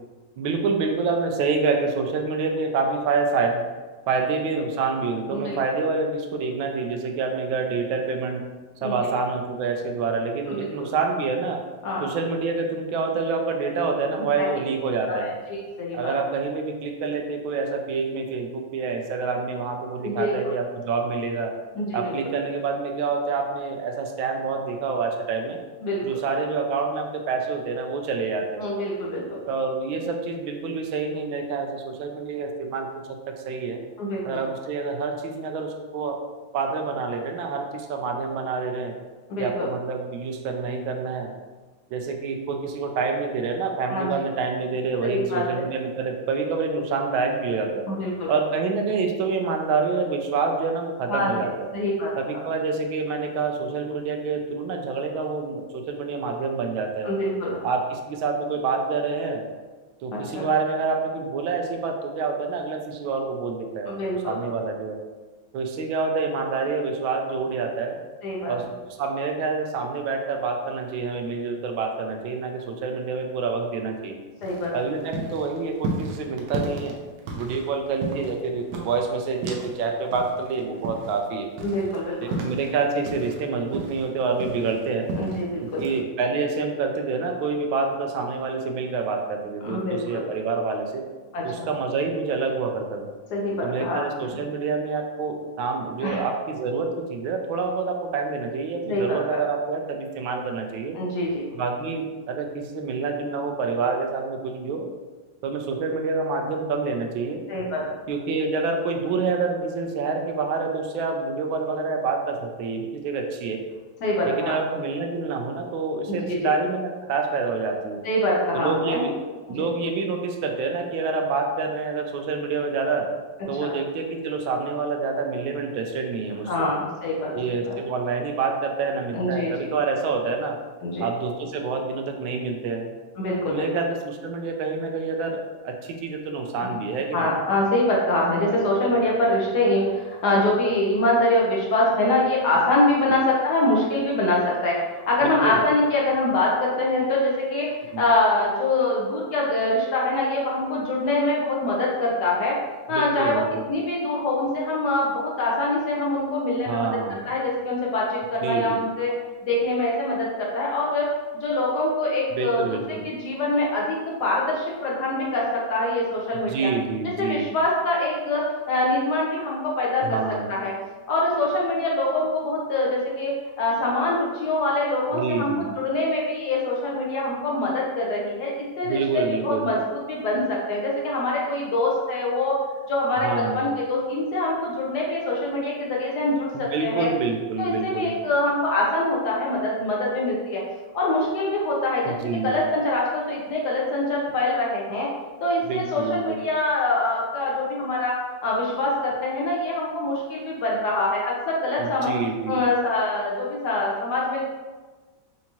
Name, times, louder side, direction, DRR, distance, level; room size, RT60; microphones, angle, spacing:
voice 1, 0.4-3.7 4.1-8.4 8.8-11.6 12.0-15.3 15.9-21.5 21.9-25.6 26.0-28.7 29.5-33.8 34.2-36.2 36.5-38.9 39.4-41.3 41.9-47.9 48.3-51.7 52.2-57.1 57.6-59.4 60.0-63.9 64.2-65.0 65.5-68.0 68.5-68.6 69.0-74.2 74.7-77.0 77.3-81.5 82.2-85.2 85.6-91.1 91.4-93.1 93.6-101.0 101.5-104.9 105.4-107.4 108.1-113.6 114.2-118.0 118.5-119.2 119.5-123.1 123.5-126.7 127.3-130.6 131.0-132.9 133.5-137.3 145.2-145.7 147.9-148.0 152.9-153.7 156.6-157.2 158.4-158.8 162.3-163.1 166.5-167.5 170.0-170.5 175.1-175.7 178.8-179.7 183.2-183.7 186.5-188.1 192.1-192.6 195.7-196.4 201.8-202.6, right 4 dB, 90° right, 3 dB, 1.3 m, -27 dB
voice 2, 10.5-10.9 11.8-12.0 14.4-14.5 15.1-16.1 20.0-20.6 21.7-22.0 25.8-26.0 28.6-29.4 34.0-34.4 39.3-39.7 43.9-44.1 45.0-45.6 47.9-48.3 51.1-51.3 51.7-52.1 57.0-57.6 60.1-60.4 63.9-64.4 68.2-68.5 74.4-74.7 81.6-82.4 85.2-85.8 89.6-90.2 91.3-91.7 93.3-94.0 96.0-96.2 98.9-99.4 100.9-101.4 107.5-107.8 114.0-114.6 116.1-116.5 118.0-119.0 119.5-119.7 123.6-123.7 126.5-127.3 127.6-127.8 129.1-129.5 130.8-131.1 133.2-133.7 137.1-147.7 148.0-152.5 152.9-153.4 153.7-156.9 157.2-159.1 159.4-161.0 161.4-162.8 163.0-166.7 167.2-168.4 168.7-170.2 170.5-170.7 171.1-173.3 173.6-179.8 180.1-182.5 182.9-183.3 183.5-187.1 187.6-190.6 190.9-192.2 192.4-195.1 195.4-198.1 198.4-202.1 202.5-204.4, left 1 dB, 65° left, -3 dB, 1.2 m, -24 dB
sound 1, 74.4-79.8 80.1-83.4 83.7-85.4 85.8-86.0, right 2 dB, 70° right, 1.1 m, -33 dB
4.6 x 2.7 x 2.9 m, 1.3 s
omnidirectional pair, 2.1 m